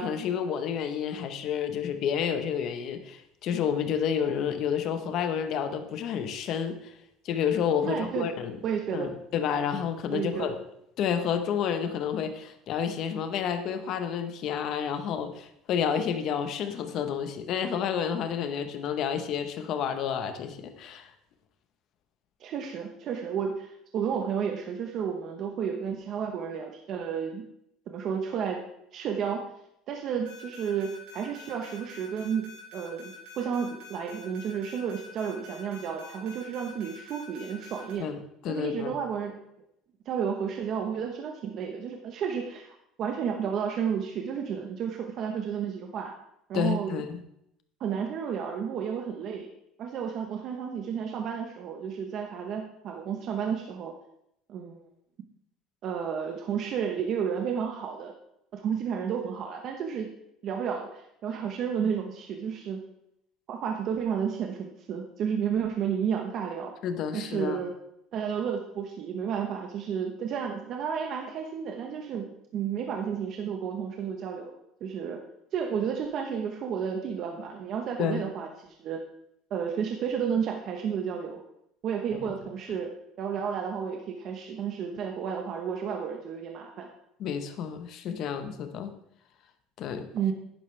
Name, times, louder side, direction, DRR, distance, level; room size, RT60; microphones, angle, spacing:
voice 1, 0.0-6.9 7.2-8.6 8.9-10.5 11.0-21.1 38.0-38.2 38.4-38.9 46.5-47.2 66.8-67.6 78.0-78.2 82.2-82.3 87.2-88.9 89.8-90.1, left 8 dB, 45° left, 8 dB, 1.0 m, -30 dB
voice 2, 7.8-8.3 8.6-9.1 10.1-10.5 22.4-27.4 27.9-28.6 28.9-29.4 29.9-38.1 38.5-39.4 40.1-46.1 46.5-47.0 47.8-49.5 49.8-53.9 54.5-54.8 55.8-58.1 58.5-60.1 60.4-62.8 63.5-66.7 67.1-67.7 68.1-74.5 74.8-75.2 75.5-78.5 78.8-79.0 79.5-81.4 81.8-82.9 83.2-86.9 90.1-90.3, right 7 dB, 40° right, 2 dB, 0.9 m, -32 dB
sound 1, 30.3-37.9, left 2 dB, 85° right, 4.1 m, -47 dB
10.5 x 10.5 x 3.3 m, 0.78 s
cardioid pair, 170°, 0 cm